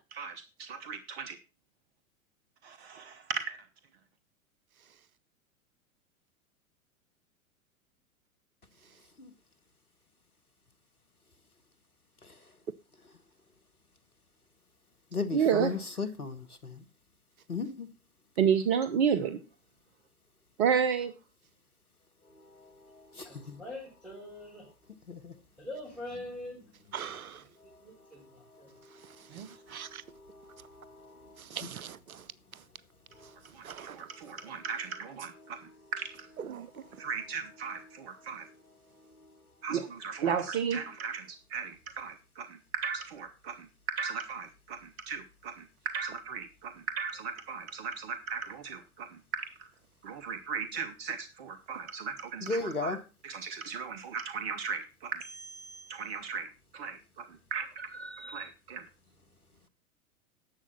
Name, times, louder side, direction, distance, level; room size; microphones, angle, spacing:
voice 1, 0.0-1.4 2.6-3.6 15.3-15.7 18.4-19.4 20.6-21.1 29.3-29.8 33.5-36.3 37.0-38.5 39.6-49.7 50.0-53.0 53.2-58.8, right 7 dB, 45° right, 1.0 m, -34 dB
voice 2, 15.1-16.8 17.5-17.9 22.5-22.7 25.1-25.3 29.7-31.4 33.2-33.3 36.9-37.1 52.4-53.0, left 3 dB, 90° left, 1.4 m, -36 dB
voice 3, 23.6-24.7 25.6-26.6 27.4-28.8, left 1 dB, 5° right, 6.3 m, -43 dB
voice 4, 26.9-27.4 29.0-30.0 31.4-32.3 32.5-32.6 33.6-34.1 36.4-36.8, right 8 dB, 75° right, 0.7 m, -42 dB
11.0 x 7.4 x 5.6 m
figure-of-eight pair, 100°, 43 cm